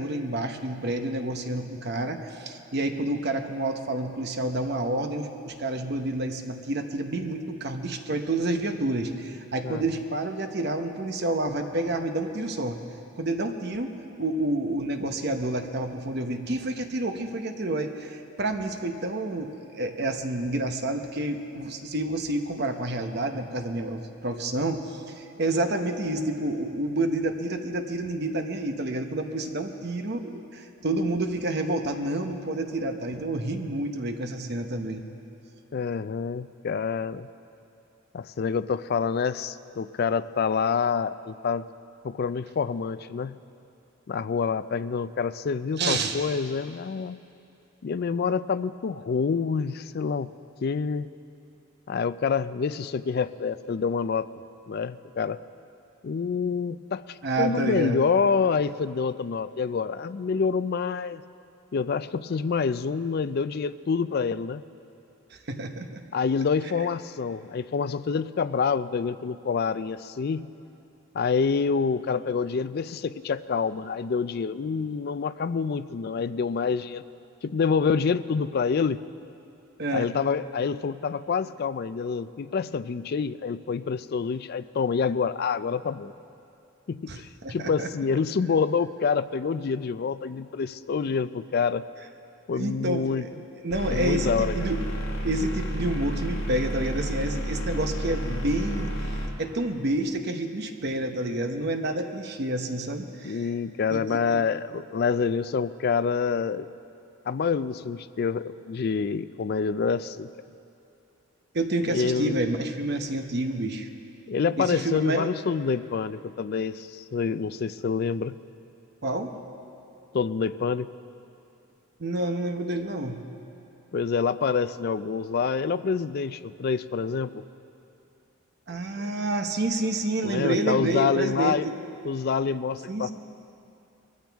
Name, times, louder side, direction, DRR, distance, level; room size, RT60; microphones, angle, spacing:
voice 1, 0.0-12.8 13.2-13.9 14.2-35.0 45.8-46.4 57.2-58.0 65.3-66.0 79.8-80.1 87.1-87.9 92.5-93.3 93.6-94.8 95.2-98.9 99.4-103.5 103.9-104.4 111.5-113.9 114.6-115.3 119.0-119.3 122.0-123.2 128.7-131.7 132.9-133.1, right 2 dB, 50° right, 5 dB, 0.9 m, -29 dB
voice 2, 35.7-37.3 38.1-41.7 42.0-43.4 44.1-47.2 47.8-50.3 50.6-51.1 51.9-54.3 54.7-55.4 56.0-61.2 61.7-64.6 66.1-70.5 71.1-77.0 77.4-79.0 79.9-86.1 86.9-91.8 92.5-93.3 93.9-94.6 103.2-106.7 107.3-110.3 111.9-112.4 114.3-118.4 120.1-120.9 123.9-127.4 130.2-131.7 132.0-133.1, left 5 dB, 45° left, 14 dB, 0.3 m, -27 dB
sound 1, 93.7-99.3, equal, 70° left, 2.7 m, -31 dB
22.0 x 15.0 x 3.5 m, 2.7 s
head